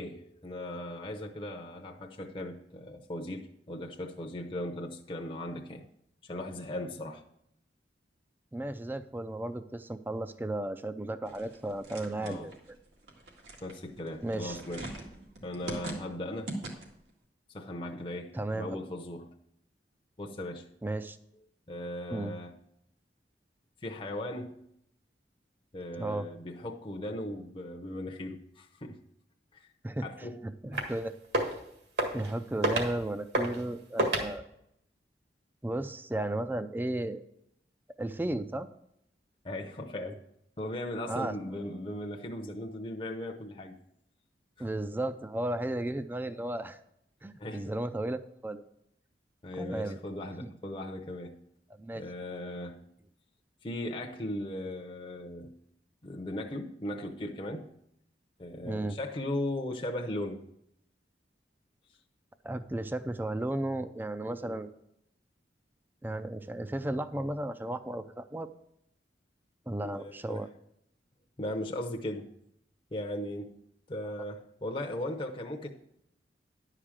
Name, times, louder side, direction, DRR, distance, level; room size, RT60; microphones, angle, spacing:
voice 1, 0.0-5.9 6.2-7.2 12.2-12.5 13.6-15.1 15.4-16.5 17.5-19.3 20.2-20.7 21.7-22.5 23.8-24.5 25.7-29.0 29.5-29.7 30.0-30.4 39.4-40.2 40.6-43.8 44.6-44.7 47.4-47.7 49.4-51.4 51.9-52.8 53.6-55.5 56.0-57.7 58.4-60.4 64.3-64.6 69.8-70.5 71.4-72.3 72.9-73.5 73.9-75.7, left 1 dB, 30° left, 1 dB, 0.7 m, -38 dB
voice 2, 8.5-12.5 14.2-14.6 18.3-18.7 20.8-21.2 22.1-22.3 25.9-26.3 29.8-31.1 32.1-34.4 35.6-37.2 38.0-38.7 41.1-41.3 44.6-46.8 47.2-48.7 49.6-50.0 50.4-50.5 51.8-52.0 58.6-59.0 62.4-64.7 66.0-68.5 69.7-70.5, right 1 dB, 10° right, 11 dB, 0.4 m, -34 dB
sound 1, 11.3-17.1, right 2 dB, 90° right, 2.1 m, -43 dB
sound 2, 30.7-31.0 31.2-31.6 32.0-32.3 32.6-32.9 33.3-33.6 34.0-34.3, right 1 dB, 70° right, 1.9 m, -29 dB
10.5 x 4.9 x 7.4 m, 0.76 s
head